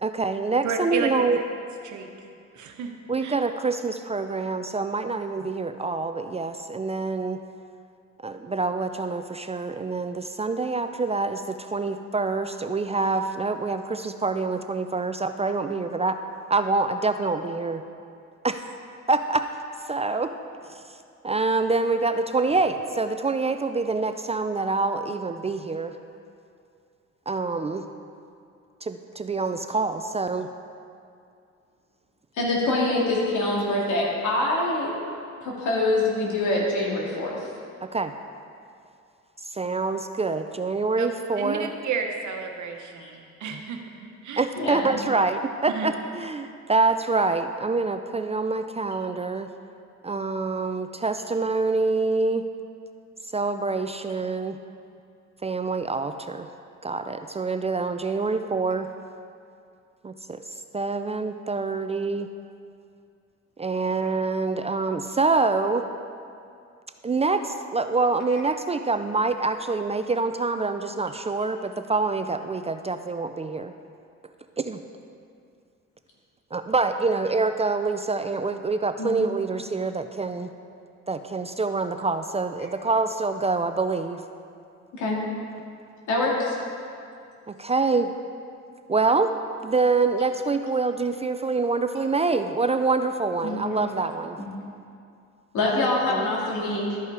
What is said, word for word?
Okay, next Or it'll be Sunday like a night, streak. we've got a Christmas program, so I might not even be here at all, but yes. And then, uh, but I'll let y'all know for sure. And then the Sunday after that is the twenty-first. We have, nope, we have a Christmas party on the twenty-first. I probably won't be here for that. I won't, I definitely won't be here. So, um, then we got the twenty-eighth. So the twenty-eighth will be the next time that I'll even be here um, to, to be on this call. So, And the twenty-eighth is Kalen's birthday. I propose we do it January fourth. okay. Sounds good. January The fourth. New Year celebration. That's right. That's right. I'm going to put it on my calendar. Um, testimony, celebration, family altar. Got it. So we're going to do that on January fourth. What's it? seven thirty. And um, so next, well, I mean, next week I might actually make it on time, but I'm just not sure. But the following week I definitely won't be here. Uh, but, you know, Erica, Lisa, and we, we've got plenty of leaders here that can that can still run the call. So the calls still go, I believe. Okay. That works. Okay. Well, then next week we'll do Fearfully and Wonderfully Made. What a wonderful one. I love that one. Love y'all. Have an awesome week.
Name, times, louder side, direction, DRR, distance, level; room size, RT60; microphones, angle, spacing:
voice 1, 0.0-1.4 3.1-7.4 8.2-16.2 16.5-17.8 18.4-18.7 19.1-19.5 19.9-20.3 21.2-26.0 27.3-27.8 28.8-30.5 37.8-38.1 39.4-41.7 43.5-43.6 44.4-49.5 50.0-52.4 53.3-54.6 55.4-56.5 56.8-58.9 60.0-60.4 60.7-62.3 63.6-65.9 67.0-73.7 74.6-74.8 76.5-80.5 81.1-84.2 87.5-88.1 88.9-89.3 89.6-94.4 96.1-96.3, right 3 dB, 20° right, 8 dB, 0.4 m, -26 dB
voice 2, 0.6-1.1 1.8-2.1 2.5-2.9 3.2-3.4 41.0-41.1 41.4-44.4 45.7-45.9, right 6 dB, 70° right, 3 dB, 1.1 m, -31 dB
voice 3, 32.4-34.9 35.4-37.5 43.0-43.1 44.6-45.0 79.0-79.1 84.9-85.2 86.1-86.6 93.4-93.7 94.4-94.5 95.5-97.0, left 2 dB, 80° left, -4 dB, 2.4 m, -25 dB
12.5 x 5.6 x 4.8 m, 2.4 s
cardioid pair, 90°, 30 cm